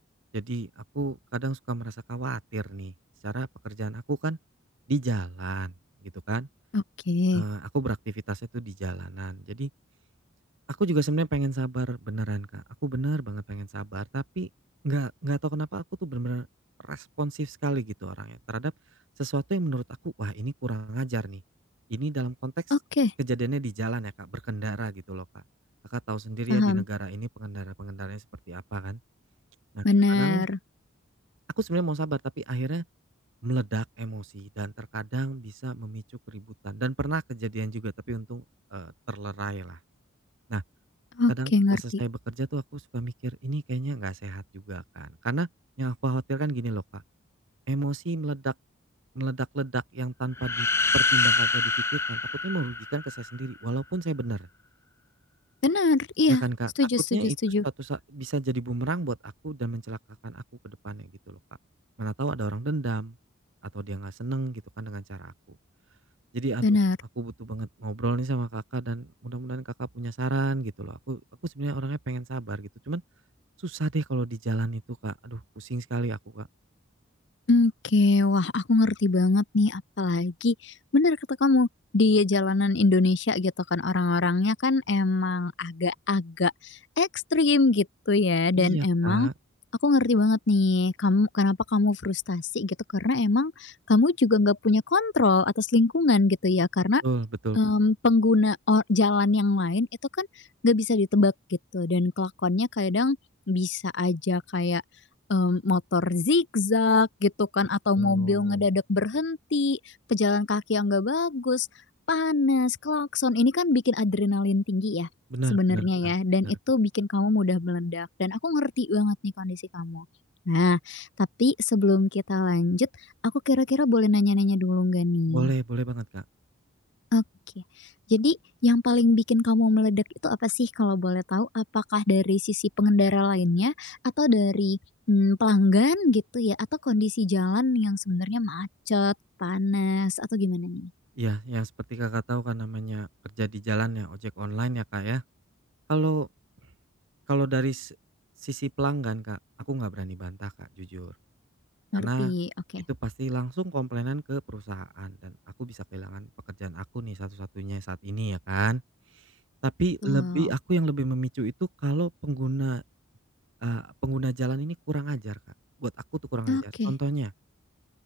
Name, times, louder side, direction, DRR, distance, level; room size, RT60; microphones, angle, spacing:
voice 1, 0.3-2.9 3.2-4.4 4.9-5.7 6.3-6.5 7.3-9.7 10.8-14.5 14.8-16.5 16.9-18.7 19.2-21.4 21.9-22.5 23.2-25.2 25.9-28.2 28.5-29.0 29.7-30.5 31.6-32.8 33.4-38.4 38.7-39.8 40.5-40.6 41.3-45.5 45.8-47.0 47.7-48.5 49.1-50.7 50.9-54.5 56.3-56.7 57.1-57.4 57.6-60.0 60.2-61.4 62.0-63.1 63.7-65.3 66.3-66.8 67.2-73.0 73.6-76.5 88.5-89.3 97.0-97.6 108.0-108.6 115.3-116.1 116.4-116.5 125.3-126.2 141.2-143.1 143.4-145.2 145.9-146.3 147.3-148.0 148.4-149.4 149.7-151.1 151.9-152.3 152.9-155.3 155.6-156.3 156.6-158.8 159.6-162.8 163.6-165.4 165.8-165.9 166.3-167.3, right 2 dB, 70° right, 1.2 m, -31 dB
voice 2, 6.7-7.4 22.7-23.1 26.5-26.8 29.8-30.6 41.2-42.0 55.6-56.4 56.8-57.6 66.6-67.0 77.5-81.7 81.9-89.3 89.8-97.0 97.6-99.9 100.2-100.3 100.6-101.3 101.7-103.2 103.5-104.8 105.3-109.8 110.1-111.7 112.1-115.1 115.5-120.0 120.5-122.9 123.2-125.5 127.1-127.2 128.1-128.4 128.6-134.8 135.1-136.6 136.8-139.1 139.4-140.9 151.9-152.8 160.0-160.4 166.5-166.9, left 3 dB, 60° left, 0.7 m, -23 dB
sound 1, 50.4-53.3, left 3 dB, 10° left, 0.4 m, -25 dB
open air
head